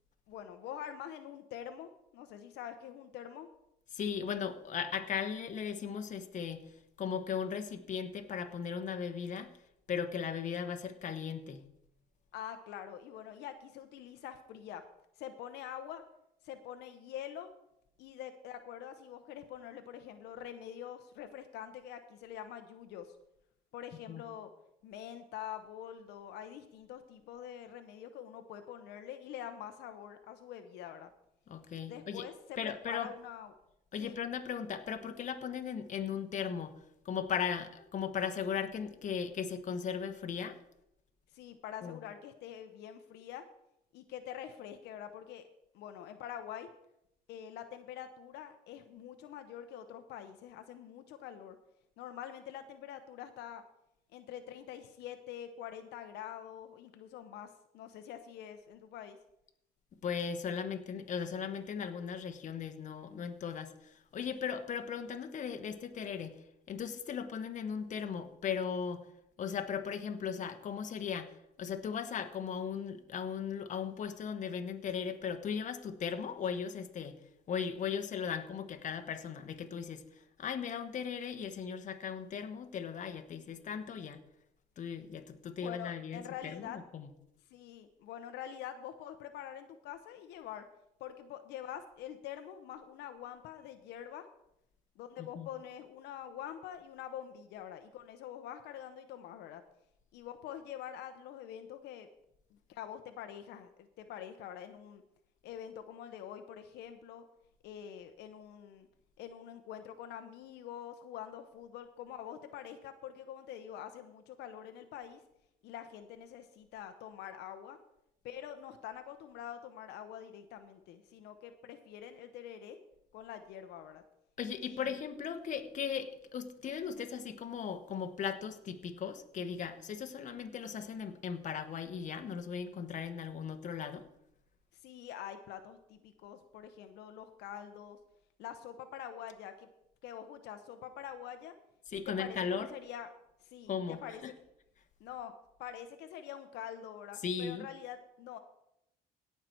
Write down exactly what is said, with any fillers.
Bueno, vos armás en un termo, no sé si sabes qué es un termo. Sí, bueno, a- acá le, le decimos este como que un recipiente para poner una bebida, pero que la bebida va a ser caliente. Ah, claro, y bueno, y aquí se utiliza fría. Se pone agua, se pone hielo y de, de acuerdo a si vos querés ponerle, por ejemplo, remedios refrescantes que aquí se le llama yuyos. Por ejemplo, menta, boldo, hay distintos tipos de remedios que uno puede ponerle y le da más sabor a su bebida, ¿verdad? Ok. Después Oye, se pero, pero, prepara una... oye, pero Sí. una pregunta, ¿pero por qué la ponen en, en un termo? ¿Como para, como para asegurar que, que, que se conserve fría? Sí, para asegurar que esté bien fría y que te refresque, ¿verdad? Porque, bueno, en Paraguay eh, la temperatura es mucho mayor que otros países, hace mucho calor. Normalmente la temperatura está entre treinta y siete, cuarenta grados, incluso más. No sé si así es en tu país. Pues solamente, en- o sea, solamente en algunas regiones, no, no en todas. Oye, pero, pero preguntándote de, de este terere, entonces te lo ponen en un termo, pero, o sea, pero por ejemplo, o sea, ¿cómo sería? O sea, tú vas a como a un, a un, a un puesto donde venden terere, pero tú llevas tu termo o ellos, este, o, el- o ellos se lo dan como que a cada persona, de que tú dices, ay, me da un terere y el señor saca un termo, te lo da, ya te dices tanto, ya, tú, ya tú, tú te llevas la Bueno, bebida en en su termo o realidad, cómo. sí, bueno, en realidad vos podés preparar en tu casa y llevar, porque po- llevas el termo más una guampa de hierba, donde vos Ujú. pones una guampa y una bombilla, ¿verdad? Y con eso vos vas cargando y tomás, ¿verdad? Y vos podés llevar a los eventos que, que a vos te pareja, te parezca, ¿verdad? En un evento como el de hoy, por ejemplo, eh, en un, en un encuentro con amigos, jugando fútbol, como a vos te parezca, porque como te digo, hace mucho calor en el país y la gente necesita tomar agua, pero no están acostumbrados a tomar agua directamente, sino que prefieren el tereré con la hierba, ¿verdad? Oye, y por Y ejemplo, ¿qué, qué, us- tienen ustedes así como, como platos típicos que diga, "Pues eso solamente los hacen en, en Paraguay y ya, no los voy a encontrar en algún otro lado"? sí hay platos típicos, por ejemplo, los caldos, la sopa paraguaya, que, que vos escuchás sopa paraguaya Sí, y te con el parece como calor, sería, sí, te ¿cómo? parece, no, parece que sería un caldo, ¿verdad? Pero en Sí, realidad no,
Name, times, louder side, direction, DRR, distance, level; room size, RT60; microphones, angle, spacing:
voice 1, 0.3-3.5 12.3-14.8 15.2-16.0 16.4-17.5 18.0-23.1 23.7-24.5 24.8-31.1 31.9-33.5 34.0-34.2 41.3-43.4 43.9-45.5 45.7-46.7 47.3-51.6 52.0-53.6 54.1-59.2 85.6-86.8 87.5-90.6 91.0-94.3 95.0-99.6 100.1-102.1 102.5-105.0 105.4-107.2 107.6-108.9 109.2-115.2 115.6-117.8 118.2-122.8 123.1-124.0 124.6-124.9 134.8-138.0 138.4-139.7 140.0-141.5 141.9-143.1 143.4-144.2 145.0-145.3 145.6-148.4, left 10 dB, 80° left, 7 dB, 0.9 m, -45 dB
voice 2, 3.9-6.6 7.0-9.5 9.9-11.6 24.1-24.2 31.5-32.3 32.6-33.1 33.9-36.8 37.0-40.6 41.8-42.0 60.0-66.4 66.7-69.1 69.4-71.3 71.6-77.2 77.5-80.0 80.4-84.2 84.8-87.1 95.2-95.5 124.4-134.1 141.9-142.7 143.7-144.4 147.1-147.6, left 7 dB, 50° left, 8 dB, 1.1 m, -37 dB
17.5 x 5.8 x 4.5 m, 0.81 s
cardioid pair, 110°, 17 cm